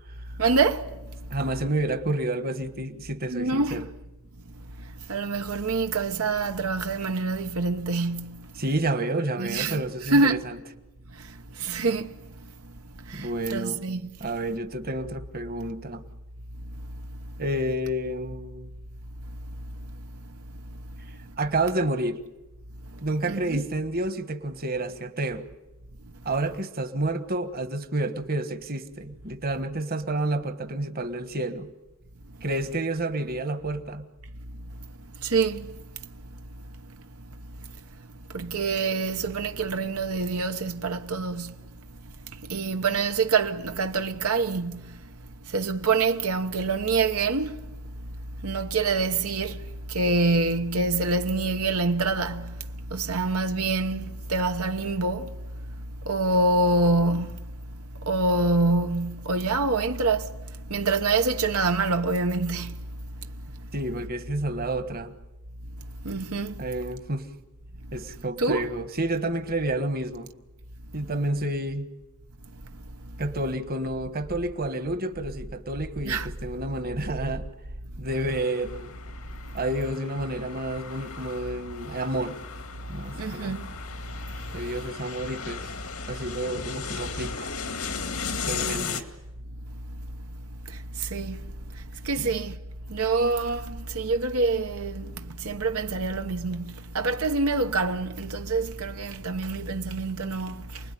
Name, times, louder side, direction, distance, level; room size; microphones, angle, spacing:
voice 1, 0.4-0.9 3.3-3.9 4.8-8.5 9.4-10.4 11.1-12.3 13.1-14.1 22.9-23.0 23.3-23.6 35.2-35.8 38.3-41.6 42.3-45.0 45.4-47.7 48.4-55.4 56.0-57.5 57.9-60.4 60.7-62.8 66.0-66.6 68.4-68.6 76.0-76.3 83.1-83.7 84.6-84.7 90.6-91.4 91.7-92.6 92.9-100.9, right 3 dB, 85° right, 1.2 m, -26 dB
voice 2, 1.3-3.8 8.6-10.6 13.1-13.8 14.2-16.0 17.4-18.7 21.4-22.2 23.0-25.5 26.2-31.7 32.4-34.1 63.7-65.1 66.6-67.3 67.9-70.3 70.9-71.9 73.2-77.4 78.0-78.9 79.5-82.3 82.9-83.6 84.5-85.6 86.1-87.5 88.4-89.0 92.2-92.3, right 1 dB, 45° right, 1.4 m, -29 dB
sound 1, 78.1-89.0, left 5 dB, 90° left, 2.2 m, -36 dB
29.0 x 20.5 x 10.0 m
head